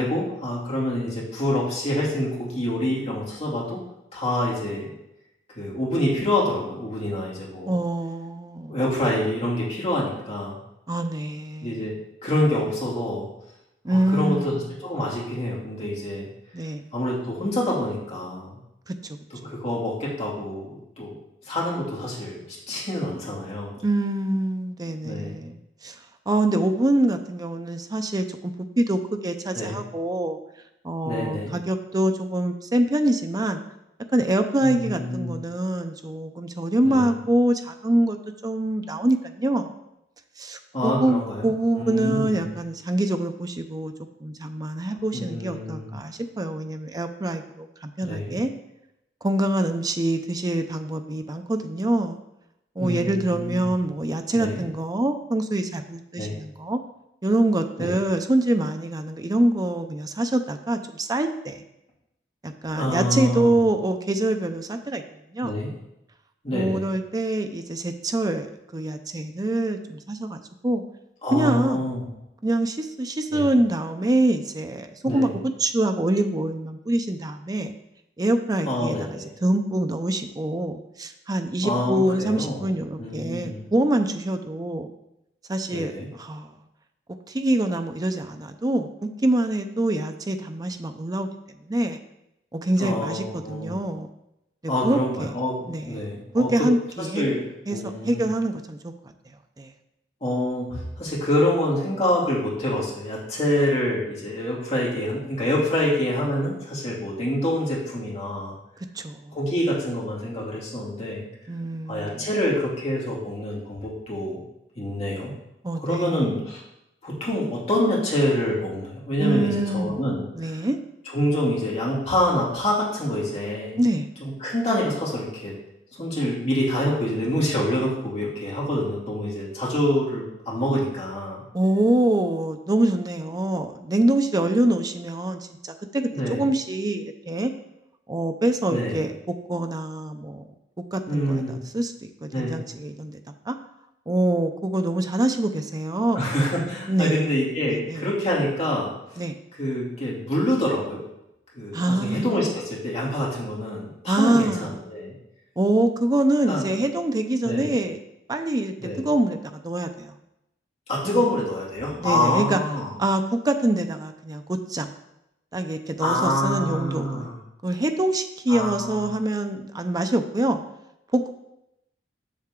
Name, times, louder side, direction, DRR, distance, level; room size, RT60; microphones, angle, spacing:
voice 1, 0.0-3.8 4.1-4.9 5.5-7.7 8.7-10.6 11.6-11.9 12.2-13.3 13.9-16.3 16.9-18.6 19.3-21.2 21.4-23.8 25.0-25.4 29.5-29.8 31.0-31.5 34.6-35.3 36.8-37.1 40.7-41.5 41.7-42.5 45.1-45.9 48.0-48.4 52.8-53.7 54.3-54.6 56.2-56.4 57.8-57.9 62.8-63.5 65.4-65.7 66.4-66.9 71.2-72.0 73.3-73.5 75.0-75.3 78.7-79.2 81.6-82.7 83.0-83.7 85.7-86.1 92.8-93.7 94.7-95.6 95.9-96.7 97.0-98.2 100.2-108.5 109.3-111.2 111.9-114.4 114.8-115.3 115.8-116.6 117.0-120.6 121.1-123.8 124.2-125.5 126.0-131.4 136.1-136.5 138.7-139.0 141.1-141.5 142.3-142.6 146.1-148.9 149.6-151.0 151.5-155.1 156.5-156.7 157.4-157.7 158.8-159.1 160.9-163.0 166.0-167.4 168.5-169.0, left 1 dB, 35° left, -5 dB, 2.6 m, -26 dB
voice 2, 7.7-8.8 10.9-11.8 13.8-14.6 16.5-16.8 18.9-19.0 19.4-19.6 23.8-26.0 26.3-30.4 30.8-33.6 34.1-38.2 38.4-39.7 40.4-43.9 44.2-48.5 49.2-52.2 52.8-56.8 57.2-61.6 62.4-65.0 65.3-65.5 66.5-68.5 68.7-70.8 71.3-71.9 72.4-77.7 78.2-84.9 85.5-86.5 87.3-91.3 91.7-92.0 92.5-94.1 94.6-95.3 95.7-96.0 96.3-97.3 97.7-98.9 99.6-99.7 109.0-109.4 111.5-112.3 115.6-116.3 119.2-120.0 120.4-120.8 123.8-124.1 126.2-126.3 131.5-137.5 138.1-139.1 139.5-140.4 140.9-141.9 142.2-143.2 143.5-143.6 144.1-146.3 146.9-147.4 147.7-148.0 149.2-149.3 151.7-152.3 154.1-154.7 155.6-158.0 158.3-160.2 161.0-161.2 162.0-162.6 163.0-164.9 165.5-167.3 167.6-170.6 171.1-171.3, right 1 dB, 20° right, 7 dB, 0.5 m, -25 dB
7.4 x 6.7 x 3.7 m, 0.85 s
head